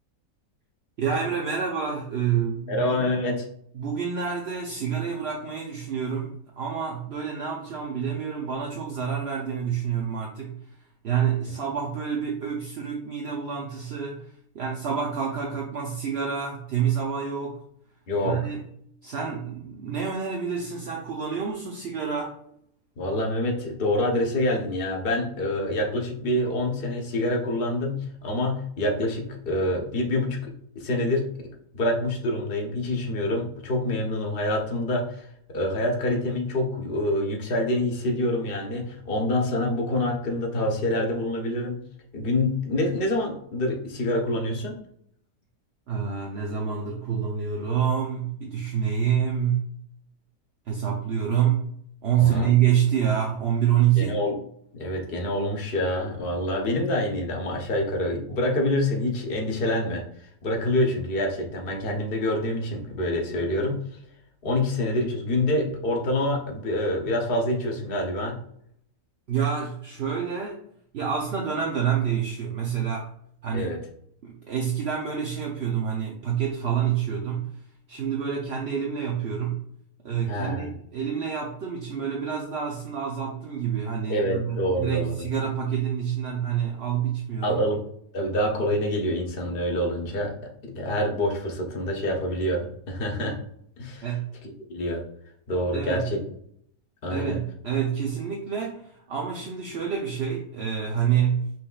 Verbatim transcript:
Ya Emre merhaba. Merhaba Mehmet. Bugünlerde sigarayı bırakmayı düşünüyorum ama böyle ne yapacağımı bilemiyorum. Bana çok zarar verdiğini düşünüyorum artık. Yani sabah böyle bir öksürük, mide bulantısı, yani sabah kalkar kalkmaz sigara, temiz hava yok. Yok. Yani sen ne önerebilirsin? Sen kullanıyor musun sigara? Vallahi Mehmet doğru adrese geldin ya. Ben e, yaklaşık bir on sene sigara kullandım ama yaklaşık e, bir, bir buçuk senedir bırakmış durumdayım. Hiç içmiyorum. Çok memnunum. Hayatımda e, hayat kalitemin çok e, yükseldiğini hissediyorum yani. Ondan sana bu konu hakkında tavsiyelerde bulunabilirim. Gün, ne, ne zamandır sigara kullanıyorsun? Ee, ne zamandır kullanıyorum? Bir düşüneyim. Hesaplıyorum. on seneyi Aa, geçti ya. on bir on Gene iki. ol. Evet gene olmuş ya. Vallahi benim de aynıydı ama aşağı yukarı. Bırakabilirsin hiç endişelenme. Bırakılıyor çünkü gerçekten. Ben kendimde gördüğüm için böyle söylüyorum. on iki senedir içiyorsun. Günde ortalama e, biraz fazla içiyorsun galiba. Ya şöyle, ya aslında dönem dönem değişiyor. Mesela hani Evet. eskiden böyle şey yapıyordum, hani paket falan içiyordum. Şimdi böyle kendi elimle yapıyorum. Ee, kendi Ha, elimle yaptığım için böyle biraz daha aslında azalttım gibi. Hani evet böyle doğru direkt doğru. sigara paketinin içinden hani alıp Al, içmiyorum. alıp tabii daha kolayına geliyor insanın öyle olunca. Her boş fırsatında şey yapabiliyor. E, Tüketebiliyor. Doğru evet. gerçek. Evet, Aynen. evet kesinlikle. Ama şimdi şöyle bir şey, e, hani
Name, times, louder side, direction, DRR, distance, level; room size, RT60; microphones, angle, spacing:
voice 1, 1.0-3.1 3.7-10.6 11.0-14.3 14.5-17.6 18.2-18.6 19.0-22.4 45.9-49.7 50.7-51.7 52.0-54.2 69.3-70.6 70.9-73.1 73.4-73.7 74.2-77.6 77.9-79.6 80.0-87.6 94.0-94.3 95.7-96.1 97.1-101.5, right 8 dB, 60° right, -2 dB, 0.7 m, -27 dB
voice 2, 2.7-3.5 18.1-18.4 23.0-31.3 31.7-35.2 35.5-41.8 42.1-44.8 52.2-52.5 54.0-54.4 54.7-60.0 60.4-63.8 64.4-68.4 73.5-73.8 80.3-80.7 84.1-85.2 87.4-87.8 88.1-90.3 90.6-93.4 93.8-94.1 94.7-95.0 95.5-96.2 97.0-97.4, left 1 dB, 40° left, 0 dB, 0.9 m, -26 dB
6.1 x 3.1 x 2.3 m, 0.68 s
omnidirectional pair, 1.7 m